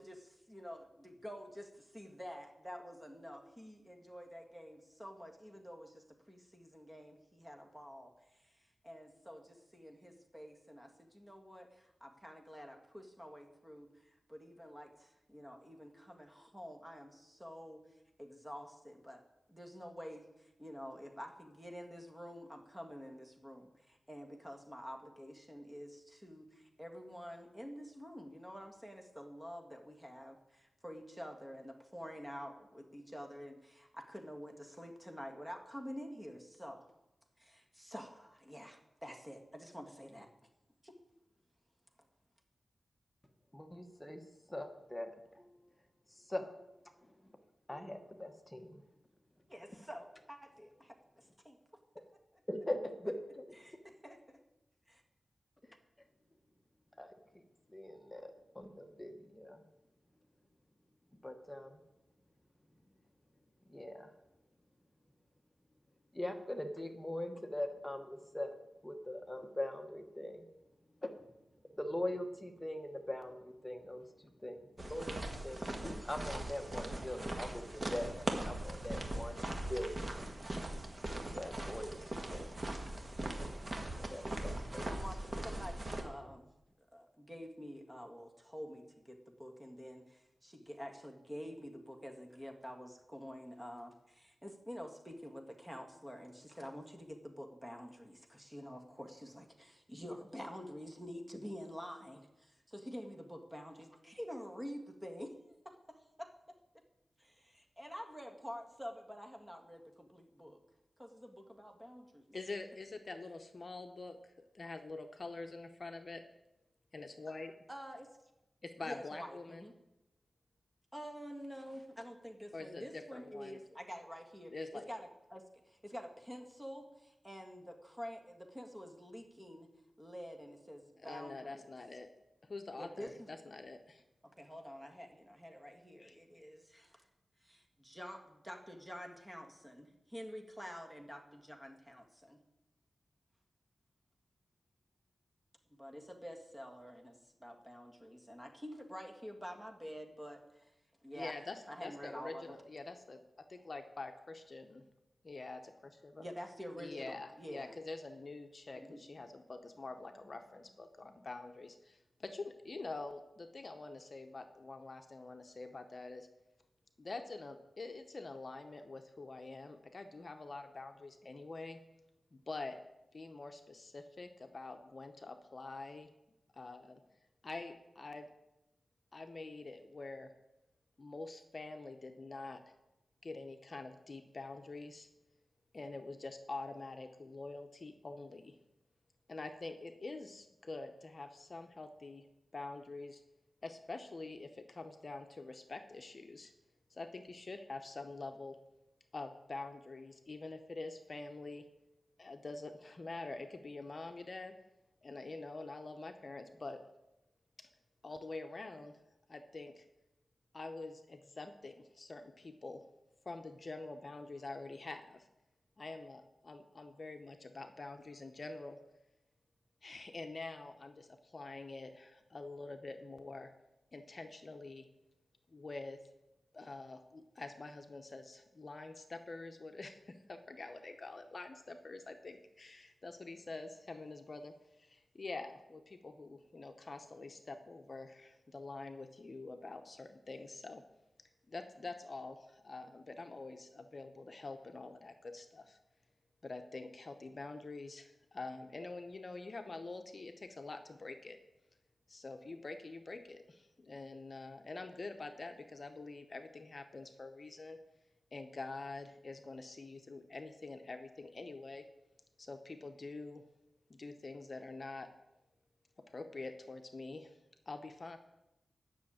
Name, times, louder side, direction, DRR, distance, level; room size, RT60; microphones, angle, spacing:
voice 1, 0.0-13.9 14.3-17.8 18.2-19.2 19.5-36.8 37.4-40.3 40.8-40.9 49.5-51.6 53.6-54.4 54.9-55.0 84.7-86.5 86.8-105.4 105.6-106.3 107.2-110.6 111.0-112.2 117.7-118.1 118.8-119.7 120.9-129.7 130.0-131.7 132.8-133.3 134.2-137.1 137.4-142.4 145.7-150.7 151.0-151.3 151.7-152.6 156.2-157.7 158.7-159.0, equal, 10° right, 3 dB, 1.7 m, -48 dB
voice 2, 43.5-44.2 44.5-45.6 46.2-46.7 47.1-47.2 47.7-48.8 52.5-53.4 57.0-57.1 57.7-59.6 61.2-61.8 63.7-64.1 66.1-68.5 68.8-70.5 71.0-71.1 71.8-74.0 74.4-75.1 75.4-80.1 81.3-82.5 84.1-84.8, left 1 dB, 15° left, 5 dB, 1.2 m, -42 dB
hiking Forest, 74.8-86.0, right 1 dB, 35° right, 1.6 m, -40 dB
voice 3, 112.3-116.2 116.9-117.6 118.6-119.7 122.5-123.6 124.5-124.8 131.0-132.1 132.5-134.0 136.0-136.2 151.1-154.8 155.2-156.2 156.8-166.3 167.0-171.8 172.3-172.8 173.1-176.1 176.5-177.0 177.4-178.3 179.1-180.3 181.0-182.6 183.2-185.1 185.7-188.6 189.3-192.3 192.5-193.2 193.6-196.5 196.9-198.6 199.1-201.6 202.2-204.5 205.0-206.8 207.6-207.7 208.0-208.9 209.3-209.9 210.5-212.8 213.3-215.3 215.8-218.8 219.8-223.5 223.9-224.9 225.5-226.0 226.5-240.8 241.5-245.8 246.4-251.4 252.1-257.8 258.3-261.8 262.4-263.4 263.9-265.1 266.1-267.4 267.7-268.2, left 3 dB, 45° left, 6 dB, 0.8 m, -46 dB
10.5 x 6.4 x 8.7 m, 0.93 s
wide cardioid pair, 95°, 0 cm